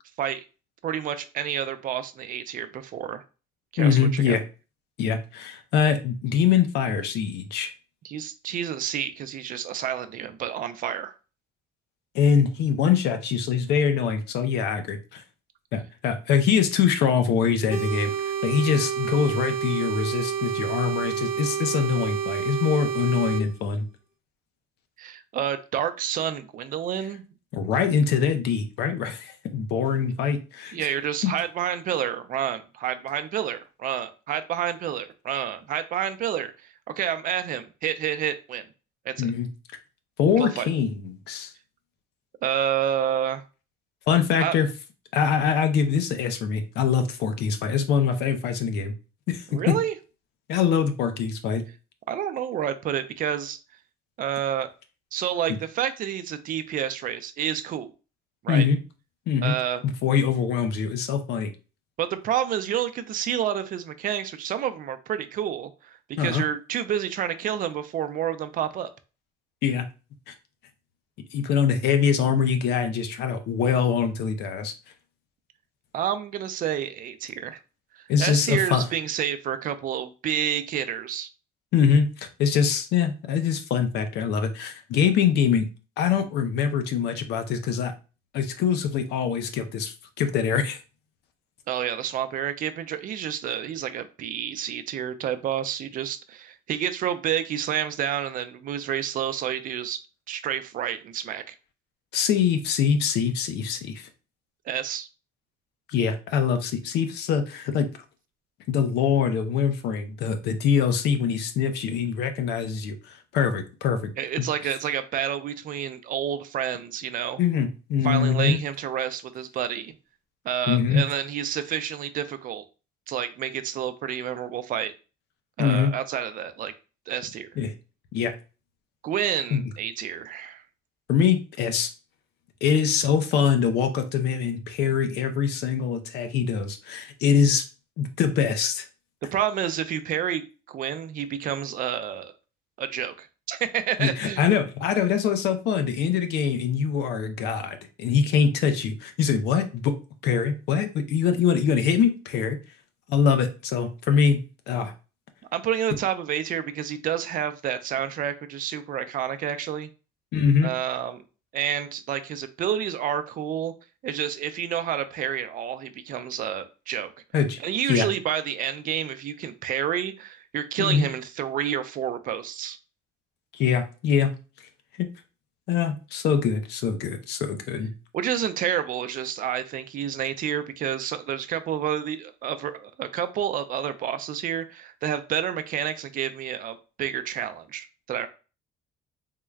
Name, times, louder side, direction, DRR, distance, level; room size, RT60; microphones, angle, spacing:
voice 1, 0.8-3.2 3.7-4.4 8.0-11.1 25.0-27.2 30.7-36.5 36.9-38.6 39.1-39.3 40.4-40.7 42.4-43.4 44.4-44.6 49.5-49.9 52.1-53.6 54.2-54.7 55.1-57.9 58.4-58.7 59.4-59.8 62.0-68.9 75.9-77.6 78.0-81.3 91.7-100.0 100.3-101.6 104.7-105.1 114.2-117.4 118.0-119.9 120.4-122.6 123.1-124.9 125.6-126.7 127.1-127.5 129.0-130.6 139.3-142.3 142.8-144.4 155.5-159.9 160.6-161.2 161.5-163.7 164.0-167.1 167.6-172.8 178.1-188.3, right 10 dB, 55° right, 11 dB, 0.5 m, -29 dB
voice 2, 3.8-4.4 5.0-7.7 12.1-15.2 15.7-23.9 27.5-30.8 31.2-31.3 39.2-39.5 40.2-41.5 44.1-44.7 45.1-48.9 49.3-49.8 50.5-51.6 58.5-58.8 59.3-59.5 59.8-61.5 66.2-66.4 69.6-69.9 70.3-70.4 71.3-74.7 78.1-78.9 81.7-85.7 86.0-87.9 88.3-90.8 102.1-104.1 105.9-107.9 108.7-114.0 114.4-114.7 117.4-118.6 120.7-121.1 125.6-126.0 127.6-127.7 128.1-128.3 129.5-129.6 131.1-131.9 132.6-137.6 138.0-138.9 144.0-150.0 150.2-152.6 153.1-154.9 160.3-160.7 167.3-167.6 167.9-168.1 170.8-171.1 173.5-174.4 175.0-175.1 175.7-177.9, left 7 dB, 80° left, 7 dB, 0.6 m, -23 dB
sound 1, 17.7-23.4, right 9 dB, 15° right, 0.8 m, -29 dB
3.7 x 3.2 x 2.3 m, 0.33 s
cardioid pair, 110°, 17 cm